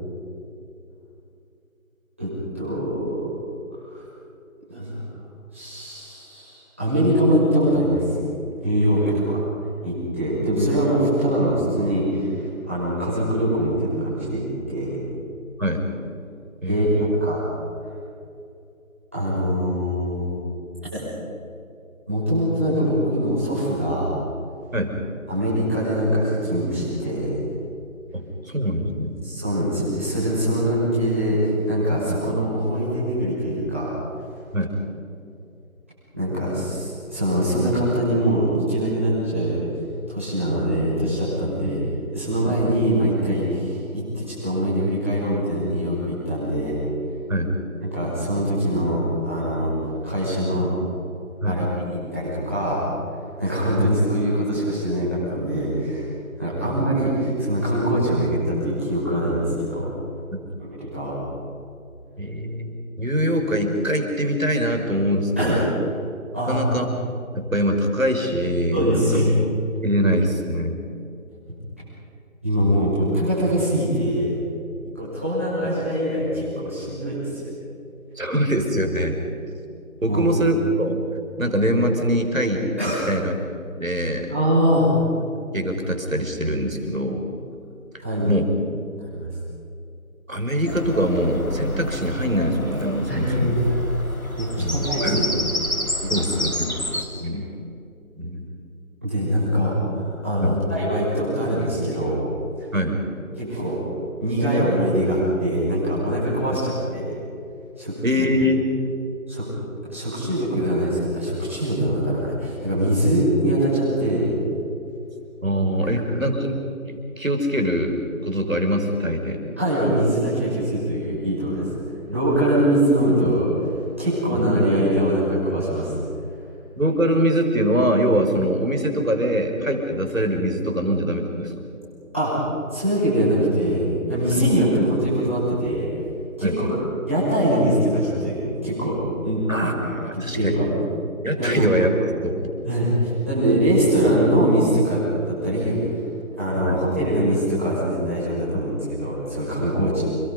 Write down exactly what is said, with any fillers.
アメリカも行ったことないです。ニューヨークとか行って、でもそれはただの普通にあの家族旅行みたいな感じで行って、はい。で、なんか、あのー、もともとなんか僕の祖父がはい。アメリカでなんか勤務してて、あ、そうなんですね。そうなんですよね。それ、その関係で、なんかそこの思い出巡りというか、はい。なんか、その、そんな簡単にもう行けなくなっちゃう年なので、年だったんで、その前に、まあ、一回行って、ちょっと思い出振り返ろうみたいなニューヨーク行ったんで、はい。なんか、その時の、あの、会社のはい。並びに行ったりとか、なんか本当にそういうことしかしてなかったんで、なんかあんまりその観光地を巡ったっていう記憶はないんですけど、アメリカは。えーニューヨークは一回行ってみたいなと思うんですけど、なかなあかやっぱ今高いし、そうですよね。入れないですね。今もう物価が高すぎて、こう東南アジア以外結構しんどいですよね。そうですよね。僕もそれこそ、なんか年末にタイ行きたいなってあ計画立てたりしてるんですけど、あ、はい。もうアメリカとかはもう選択肢に入んないですもんね、全然。めっちゃ高いですそうですよね。よね。で、なんか、あの、タイは行ったことあるんですけど、はい。結構苦い思い出があって、なんかお腹壊しちゃって、食、え食、食中毒じゃないですかね、食中毒だからね、なんか水に当たっちゃって、ー、ああ、え、なんか気をつけることとかありますタイで？はい、水だけは気をつけていいと思います。ローカルの水飲むと、結構な割合でお腹壊します。ローカルの水っていうのは、要はそのお店とかで入って出される水とか飲んじゃダメってことですか？あ、そういうわけではなくて、店によって本当に断ってて、は結い。構、屋台の水とか来て、結構、うん、ああ、確かに。屋台はやっぱそう。なんで、レストランの水とかだったり、あの、ホテルの水とかは全然大丈夫だと思うんですけど、その観光地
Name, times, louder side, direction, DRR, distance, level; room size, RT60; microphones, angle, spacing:
voice 1, 2.2-3.4 3.9-4.0 4.7-5.0 5.5-8.3 8.6-9.4 9.8-15.0 16.7-16.9 17.1-17.4 19.1-20.4 20.9-21.0 22.1-24.2 25.3-27.3 29.2-33.9 36.1-39.6 40.1-46.8 47.8-50.7 51.4-52.9 53.4-56.0 56.4-59.9 60.6-61.1 65.4-65.8 66.3-66.6 68.7-69.4 72.4-74.3 74.9-77.5 80.0-80.3 82.8-83.1 84.3-84.9 88.0-88.3 89.0-89.3 93.1-93.8 94.4-95.3 96.0-96.2 97.0-97.3 99.0-102.2 102.6-102.7 103.4-103.8 104.2-107.1 107.8-108.2 109.3-109.5 109.9-114.3 115.8-116.4 119.2-121.7 122.1-125.9 132.1-132.3 132.7-135.9 136.4-136.7 137.0-138.4 138.6-139.0 139.2-139.7 140.1-140.7 141.4-141.8 142.6-145.9 146.4-150.0, equal, 10° right, -13 dB, 6.4 m, -23 dB
voice 2, 16.6-17.1 24.7-24.9 28.1-29.2 34.5-34.7 42.4-42.6 47.3-47.6 51.4-51.6 53.7-53.9 56.6-56.8 60.3-60.4 62.2-62.7 63.0-65.6 66.5-66.9 67.3-69.2 69.8-70.8 72.6-72.7 78.2-79.2 80.0-81.0 81.4-83.3 83.8-84.3 85.5-87.2 88.3-88.5 90.3-93.6 94.6-95.2 96.1-96.7 97.2-97.5 98.2-98.4 100.4-100.7 102.7-103.0 108.0-108.6 115.4-116.3 116.9-117.9 118.2-119.4 124.3-124.4 126.8-131.5 134.4-134.5 136.4-136.6 139.5-140.6 141.2-142.4 146.6-146.8 149.8-149.9, equal, 70° right, 4 dB, 5.4 m, -23 dB
Bird vocalization bird call bird song, 90.7-97.0, left 1 dB, 80° left, 3.9 m, -28 dB
29.5 x 27.0 x 5.5 m, 2.6 s
figure-of-eight pair, 180°, 42 cm